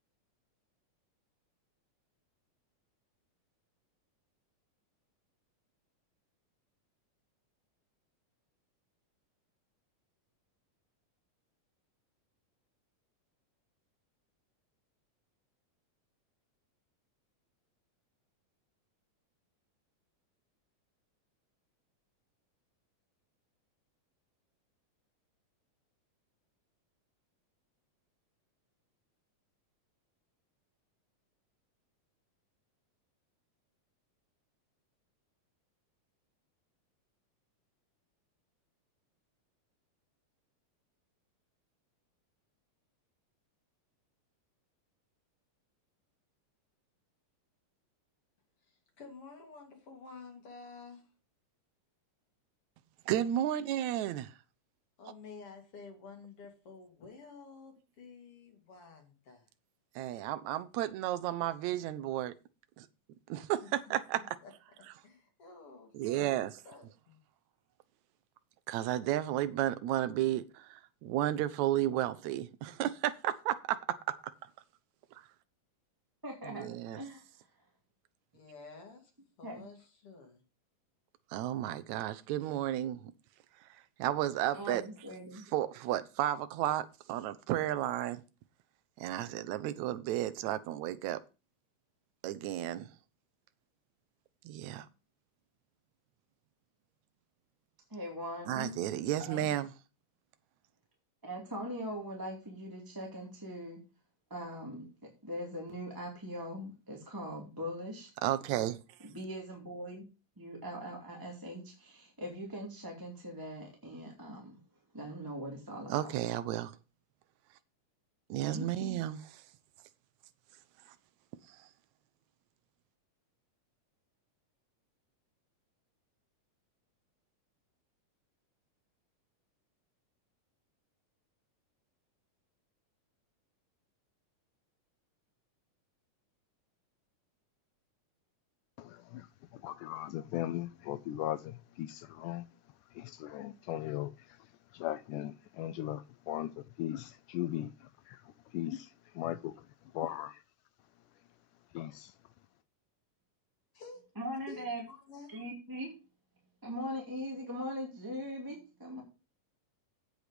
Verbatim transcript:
Good morning, wonderful Wanda. Good morning. Or may I say wonderful, wealthy Wanda. Hey, I'm I'm putting those on my vision board. Oh, yes. Because I definitely want to be wonderfully wealthy. Yes. Yes, for sure. Oh my gosh. Good morning. I was up at four, what, five o'clock on a prayer line. And I said, let me go to bed so I can wake up again. Yeah. Hey, Juan. I did it. Yes, ma'am. Antonio would like for you to check into, um, there's a new I P O. It's called Bullish. Okay. B as in boy, U L L I S H. If you can check into that and um, let them know what it's all about. Okay, I will. Yes, Thank ma'am. You. Wealthy Rising family, Wealthy Rising, peace to the room, peace to the room. Antonio, Jacqueline, Angela, Wanda, peace. Juby, peace. Michael, Barbara, peace. Morning, Dad. Easy. Good morning, Easy. Good morning, Juby. Good morning.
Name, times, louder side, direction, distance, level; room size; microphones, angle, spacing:
voice 1, 48.6-51.1 55.0-59.5 63.6-64.5 64.8-67.2 78.3-79.1 79.4-80.4 153.7-154.1 154.5-155.3, left 4 dB, 45° left, 3.0 m, -51 dB
voice 2, 53.1-54.3 60.0-62.3 62.8-62.9 63.3-64.2 65.9-66.5 68.7-74.0 76.5-77.0 81.3-83.1 84.0-84.8 85.5-88.2 89.0-91.2 92.2-92.9 94.5-94.9 98.5-99.7 108.2-108.8 115.9-116.7 118.3-119.2, right 13 dB, 70° right, 1.9 m, -33 dB
voice 3, 76.2-77.2 79.4-79.7 84.6-85.4 97.9-98.7 99.2-99.5 101.2-103.8 104.3-104.8 105.2-108.1 109.0-110.0 110.4-114.5 114.9-116.1 118.4-118.9 154.2-154.8 155.3-155.9 156.6-159.0, equal, 5° right, 2.0 m, -41 dB
voice 4, 138.8-139.3 139.5-142.5 142.9-144.4 144.7-149.7 149.9-150.4 151.7-152.1, left 13 dB, 80° left, 2.0 m, -38 dB
8.2 x 7.9 x 5.0 m
omnidirectional pair, 3.7 m